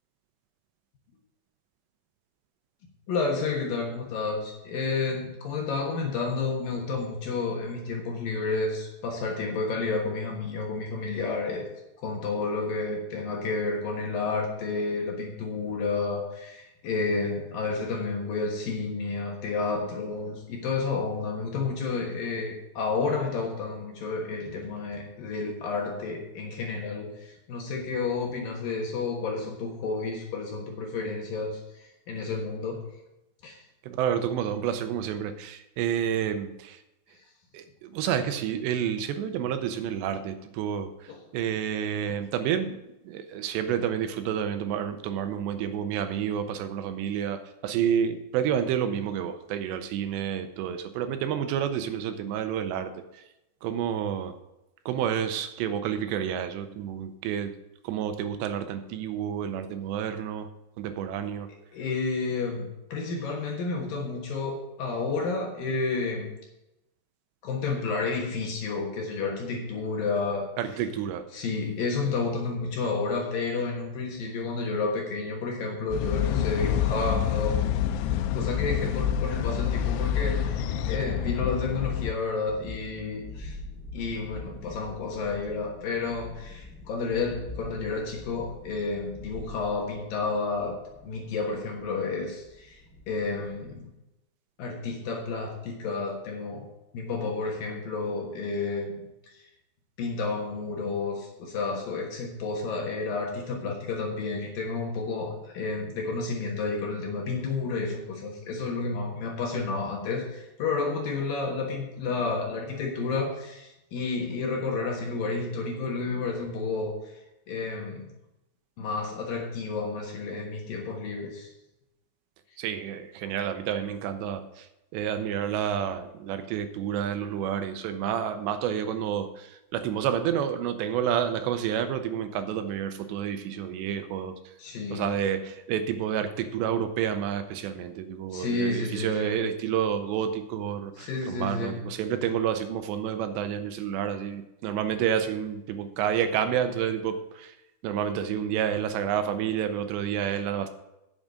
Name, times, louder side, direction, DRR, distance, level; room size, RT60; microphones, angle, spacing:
voice 1, 3.1-11.7 12.0-32.8 33.4-33.6 41.1-41.2 61.7-66.3 67.4-70.5 71.3-77.6 78.3-83.6 83.9-92.8 93.1-93.9 94.6-96.7 96.9-99.0 100.0-117.0 117.5-118.1 118.8-121.5 134.6-135.2 138.3-139.4 141.0-141.8, left 4 dB, 65° left, 0 dB, 2.7 m, -31 dB
voice 2, 33.8-36.8 37.5-42.8 43.1-53.2 53.6-54.4 54.9-57.5 57.8-60.5 60.8-61.5 70.6-71.2 122.6-124.7 124.9-134.4 134.9-147.5 147.8-150.7, right 9 dB, 85° right, 9 dB, 2.8 m, -29 dB
sound 1, 75.9-82.1, left 10 dB, 85° left, 2.7 m, -27 dB
Thunderstorm, 82.2-93.8, left 1 dB, 5° left, 1.2 m, -45 dB
8.8 x 7.4 x 6.5 m, 0.91 s
omnidirectional pair, 5.2 m